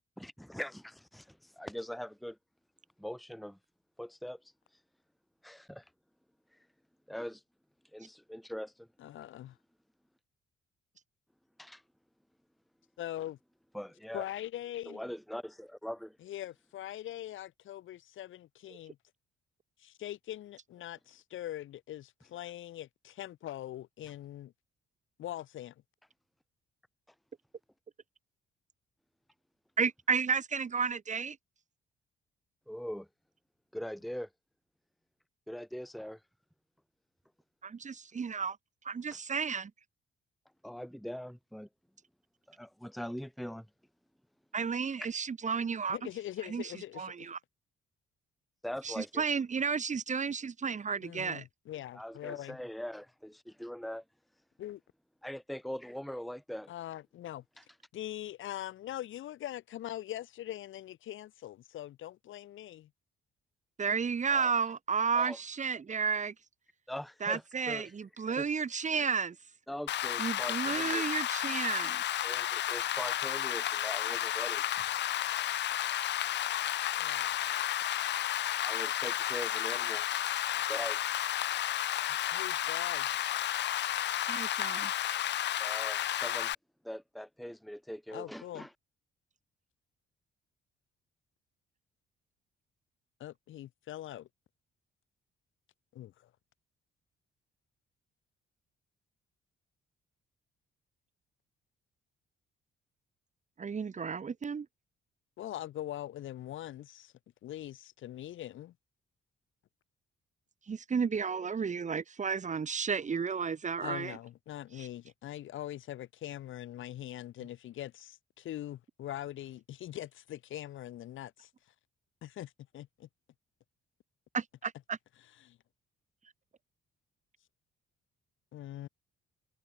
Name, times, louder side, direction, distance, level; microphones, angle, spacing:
voice 1, 0.2-2.4 3.0-3.6 4.0-4.4 5.4-5.8 7.1-7.4 7.9-8.9 11.6-11.8 13.7-14.2 14.9-16.2 32.7-33.1 33.7-34.3 35.5-36.2 40.6-41.7 42.5-43.7 48.6-49.2 51.9-54.0 55.2-56.7 64.3-64.5 65.1-65.4 66.9-67.4 67.7-67.9 68.3-68.5 69.7-71.0 72.2-74.6 78.6-80.1 80.7-81.0 85.6-86.5 86.8-88.7, equal, ahead, 1.2 m, -41 dB
voice 2, 9.0-9.6 13.0-13.4 14.1-15.1 16.2-19.0 19.8-24.5 25.2-25.7 45.9-47.3 51.0-52.6 54.6-54.8 56.7-57.4 57.9-62.9 77.0-77.5 82.1-83.1 88.1-88.7 93.2-94.3 95.9-96.1 105.4-107.1 107.4-108.7 113.8-121.5 122.2-123.1 125.5-125.6 128.5-128.9, left 13 dB, 80° left, 7.3 m, -42 dB
voice 3, 29.8-31.4 37.6-38.6 38.8-39.7 44.5-46.0 46.5-46.7 47.0-47.4 48.8-51.4 63.8-66.3 67.2-69.4 70.2-72.0 84.3-84.9 103.6-104.7 110.7-114.2 114.8-114.9 124.3-125.0, right 6 dB, 35° right, 1.9 m, -32 dB
Rain, 69.9-86.5, left 12 dB, 65° left, 0.7 m, -32 dB
cardioid pair, 90°, 20 cm